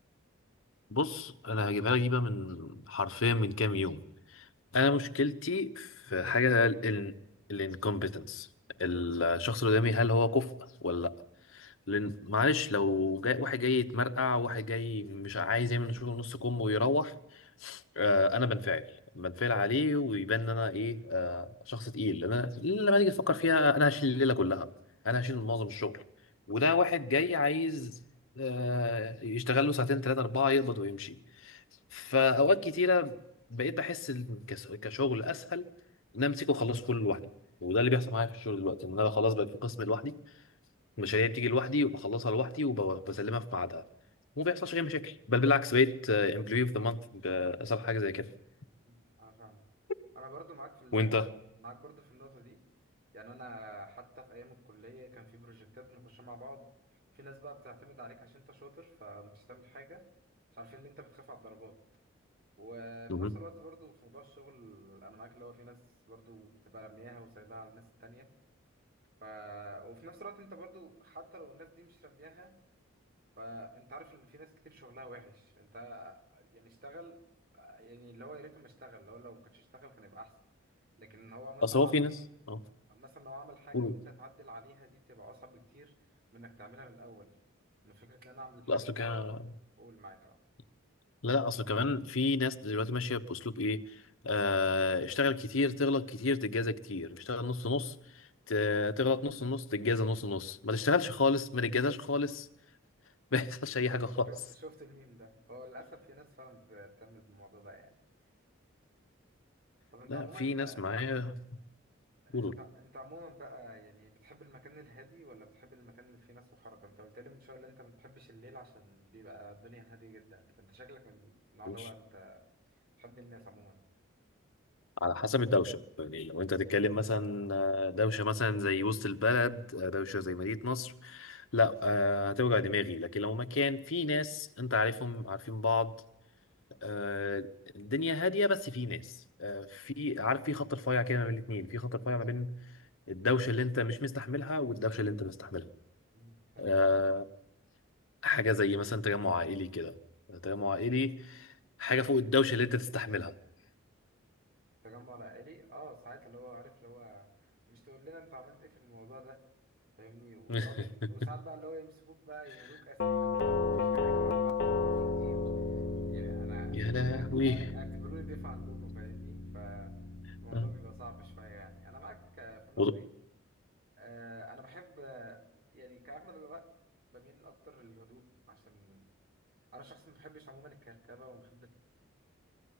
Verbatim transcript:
بص انا هجيبها لك دي بقى من حرفيا من كام يوم. انا مشكلتي في حاجه الانكومبتنس، الشخص اللي قدامي هل هو كفء ولا لا. لان معلش لو جاي واحد جاي يتمرقع، واحد جاي مش عايز يعمل شغل نص كم ويروح، آه انا بنفعل بنفعل عليه ويبان ان انا ايه، آه شخص تقيل. لان انا لما تيجي تفكر فيها انا هشيل الليله كلها، انا هشيل معظم الشغل. وده واحد جاي عايز آه يشتغل له ساعتين ثلاثه اربعه يقبض ويمشي. فاوقات كتيره بقيت بحس إن كس- كشغل اسهل ان انا امسكه واخلصه كله لوحدي. وده اللي بيحصل معايا في الشغل دلوقتي، ان انا خلاص بقيت في قسم لوحدي، المشاريع بتيجي لوحدي وبخلصها لوحدي وبسلمها في ميعادها، وما بيحصلش اي مشاكل، بل بالعكس بقيت امبلوي اوف ذا مانث بسبب حاجه زي كده. اه فاهم. انا برضو معاك في وانت؟ ال... معاك برضو في النقطه دي. يعني انا حتى في ايام الكليه كان في بروجكتات بنخشها مع بعض. في ناس بقى بتعتمد عليك عشان انت شاطر فمش هتعمل حاجه، مش عارفين ان انت بتخاف على الضربات. وفي نفس مهم. الوقت برضو في موضوع الشغل انا معاك اللي هو في ناس برضو بتبقى رمياها وسايباها على الناس التانية. ف... وفي نفس الوقت انت برضو حتى لو الناس دي مش رمياها، فانت عارف ان في ناس كتير شغلها وحش. انت يعني اشتغل، يعني اللي هو يا ريته ما اشتغل، اللي هو لو ما كانش اشتغل كان يبقى احسن. لكن هو اصل مثلا هو في لو ناس اه مثلا لو عمل حاجه وانت قول. تعدل عليها، دي بتبقى اصعب بكتير من انك تعملها من الاول. من فكره ان انا اعمل لا حاجه اصل كده. و... واقول معاك اه. لا لا، اصل كمان في ناس دلوقتي ماشيه باسلوب ايه، آه اشتغل كتير تغلط كتير تتجازى كتير، اشتغل نص نص ت- تغلط نص نص تتجازى نص نص، ما تشتغلش خالص ما تتجازاش خالص. ما يحصلش اي حاجه شفت خالص. شفت الميم ده؟ هو للاسف في ناس فعلا بتعمل الموضوع ده يعني. طب انت لا في عموما، ناس معايا. انت قولوا. انت عموما بقى يعني بتحب المكان الهادي ولا بتحب المكان اللي فيه ناس وحركه؟ انت قلت لي من شويه ان انت ما بتحبش الليل عشان بيبقى الدنيا هاديه جدا، فانت شكلك من النوع اللي هو بص انت بتحب الناس عموما. على حسب الدوشة، يعني لو انت هتتكلم مثلا آه، دوشة مثلا زي وسط البلد، آه، دوشة زي مدينة نصر، لا آه، هتوجع دماغي. لكن لو مكان فيه ناس انت عارفهم عارفين بعض، آه، الدنيا هادية بس في ناس، آه، في عارف في خط رفيع كده ما بين الاتنين، في خط رفيع ما بين الدوشة اللي انت مش مستحملها والدوشة اللي انت مستحملها. مم، فاهم. آه، حاجة زي مثلا تجمع عائلي كده، تجمع عائلي حاجة فوق الدوشة اللي انت تستحملها. تجمع العائلي اه ساعات اللي هو عارف اللي هو مش تقول لنا انت عملت ايه في الموضوع ده، فاهمني؟ وساعات وساعات بقى اللي هو يمسكوك بقى يقولوك اسئله اللي هو مفيش حاجه واحده واحده، لا في كتير. يعني انا يا لهوي. اعتبروني ضيف عندكم، فاهمني؟ فالموضوع بيبقى صعب شويه يعني. انا معاك في النقطه دي. و- آه، انا بحب آه، يعني كأغلب الوقت بميل اكتر للهدوء، عشان انا شخص ما بحبش عموما الكركبه وما بحبش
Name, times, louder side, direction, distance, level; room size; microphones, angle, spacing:
voice 1, 0.9-4.0 4.3-4.4 4.7-7.1 7.5-8.5 8.8-11.1 11.5-17.1 17.6-18.8 19.1-24.7 25.0-26.0 26.5-27.9 28.4-31.6 31.9-33.1 33.5-35.7 36.1-37.2 37.6-40.2 41.0-43.8 44.4-48.3 50.9-51.3 63.1-63.3 81.6-82.1 82.5-82.6 83.7-83.9 88.7-89.4 91.2-93.8 94.2-97.9 98.5-102.5 103.3-104.3 110.1-111.3 112.3-112.6 121.7-121.8 125.0-135.9 136.8-137.5 137.7-139.0 139.4-142.5 143.1-145.7 146.6-147.3 148.2-149.9 150.3-151.5 151.8-153.3 160.5-160.7 166.7-167.6 170.5-170.7 172.8-173.0, left 3 dB, 75° left, 1.1 m, -30 dB
voice 2, 48.9-49.6 50.2-51.3 51.6-52.6 53.1-56.7 57.1-60.0 60.5-61.8 62.6-68.3 69.2-72.6 73.4-77.2 77.5-80.3 81.0-81.9 82.9-85.9 86.3-87.3 87.8-89.5 89.8-90.4 104.3-108.0 109.9-110.9 112.3-122.4 123.0-123.8 146.1-146.7 154.8-157.3 157.7-159.4 160.0-170.0 170.4-173.0 174.0-175.4 175.7-176.7 177.1-179.1 179.7-181.7, right 1 dB, 45° right, 2.2 m, -50 dB
Doorbell, 163.0-171.8, left 4 dB, 50° left, 0.9 m, -34 dB
23.0 x 15.0 x 9.8 m
head